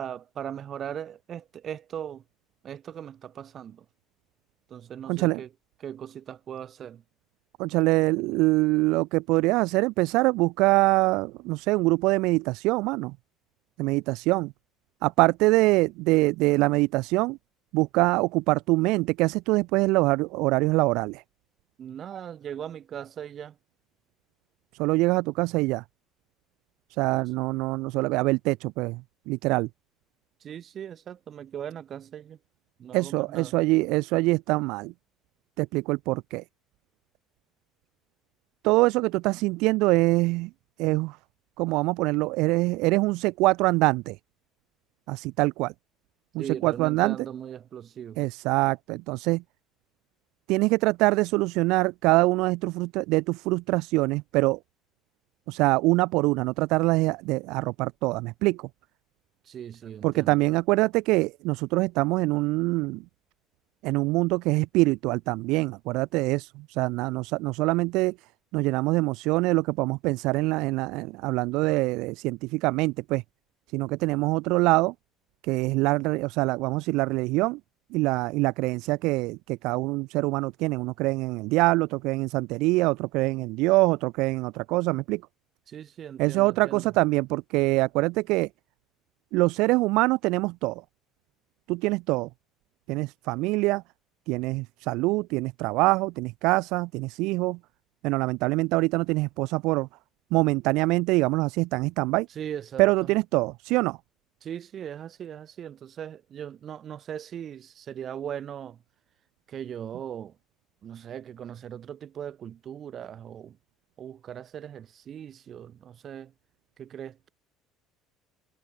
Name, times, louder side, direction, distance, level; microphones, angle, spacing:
voice 1, 0.0-2.2 2.6-3.8 4.7-5.5 5.8-7.0 21.8-23.6 30.4-32.4 32.8-33.5 46.4-48.3 59.4-60.4 85.7-86.9 102.3-103.1 104.4-108.8 109.5-110.4 110.8-113.6 114.0-116.3 116.8-117.3, right 9 dB, 45° right, 4.2 m, -39 dB
voice 2, 5.1-5.4 7.6-13.1 13.8-14.5 15.0-17.4 17.7-21.2 24.8-25.8 27.0-29.7 32.9-34.9 35.6-36.4 38.6-40.5 40.8-41.2 41.6-44.2 45.1-45.7 46.3-47.2 48.2-49.4 50.5-54.6 55.5-58.7 60.0-63.0 63.8-68.1 68.5-73.2 73.7-74.9 75.4-77.6 77.9-85.2 86.2-88.5 89.3-90.8 91.7-92.3 92.9-93.8 94.3-97.6 98.0-99.9 100.3-102.3 102.8-104.0, right 22 dB, 60° right, 0.6 m, -24 dB
figure-of-eight pair, 60°, 0 cm